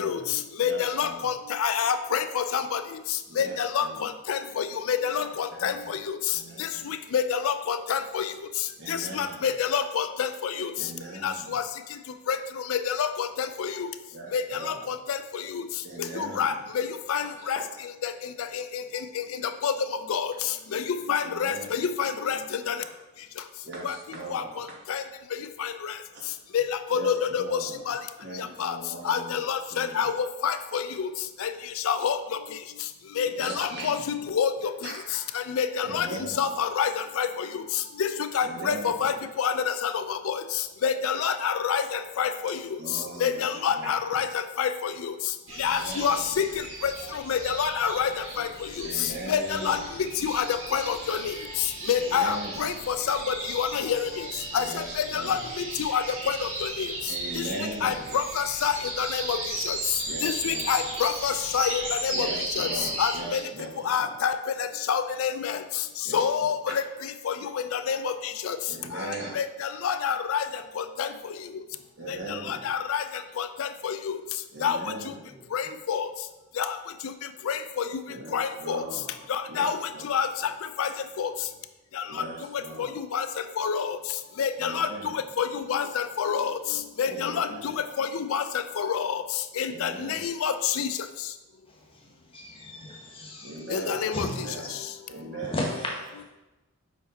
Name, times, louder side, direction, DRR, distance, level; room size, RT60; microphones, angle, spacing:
voice 1, 0.0-1.3 3.3-4.0 5.5-6.0 6.3-6.9 8.8-9.4 10.8-11.6 14.1-15.0 15.8-16.7 17.4-17.5 21.2-21.8 23.6-24.9 26.1-26.3 26.9-27.8 28.2-29.4 29.7-30.1 33.3-34.1 34.8-35.2 35.8-36.6 38.4-39.1 42.8-44.0 45.6-46.4 48.8-49.8 52.0-52.8 54.5-55.5 57.1-58.2 60.0-60.7 62.1-64.1 66.0-66.3 68.7-69.3 72.0-72.8 74.5-75.5 78.1-80.0 82.1-82.9 84.6-85.2 87.1-87.8 89.7-90.2 93.4-94.8 95.1-95.6, right 2 dB, 50° right, -1 dB, 1.2 m, -39 dB
voice 2, 0.6-1.3 1.6-2.8 3.4-3.8 4.3-5.7 7.1-8.2 8.9-10.3 10.6-10.7 11.2-11.6 12.3-12.4 12.7-13.3 13.6-13.7 14.3-14.4 15.1-15.2 16.4-16.8 17.1-17.6 18.0-18.1 19.6-19.7 20.1-20.3 20.7-20.8 21.1-22.4 22.7-22.8 23.8-23.9 24.3-24.4 24.9-25.0 26.5-26.6 26.9-27.6 27.9-28.0 28.6-28.7 29.1-30.1 30.4-31.1 31.4-31.5 31.9-32.2 33.2-34.0 34.3-34.5 35.6-36.1 36.4-36.9 37.2-37.3 38.0-39.1 39.4-39.5 39.8-39.9 40.3-40.4 40.8-42.6 43.2-44.3 44.6-44.7 45.6-46.5 47.3-48.1 48.4-48.5 49.3-49.8 50.2-50.5 50.7-51.2 51.9-54.1 54.5-54.6 55.3-55.4 55.8-56.4 57.8-59.4 59.7-59.8 60.2-62.3 62.6-62.7 63.0-63.4 63.9-64.3 64.9-65.6 66.1-66.6 67.3-67.4 67.7-68.1 69.4-70.4 70.8-71.1 72.7-73.0 73.4-73.9 74.6-74.8 75.5-76.1 76.6-76.7 77.5-77.6 78.3-78.8 79.6-79.7 80.1-80.3 80.8-80.9 81.2-81.3 83.1-83.3 83.6-83.9 84.4-84.9 85.4-86.5 87.0-87.5 88.0-88.4 88.8-89.1 89.6-89.9 90.2-90.9 93.7-94.3, left 7 dB, 70° left, 10 dB, 0.4 m, -26 dB
sound 1, 45.5-63.2, right 2 dB, 70° right, 1.4 m, -36 dB
voice 3, 91.7-93.7 94.1-94.7 95.4-96.2, left 1 dB, 25° left, -1 dB, 1.0 m, -35 dB
5.2 x 4.9 x 4.0 m, 1.1 s
head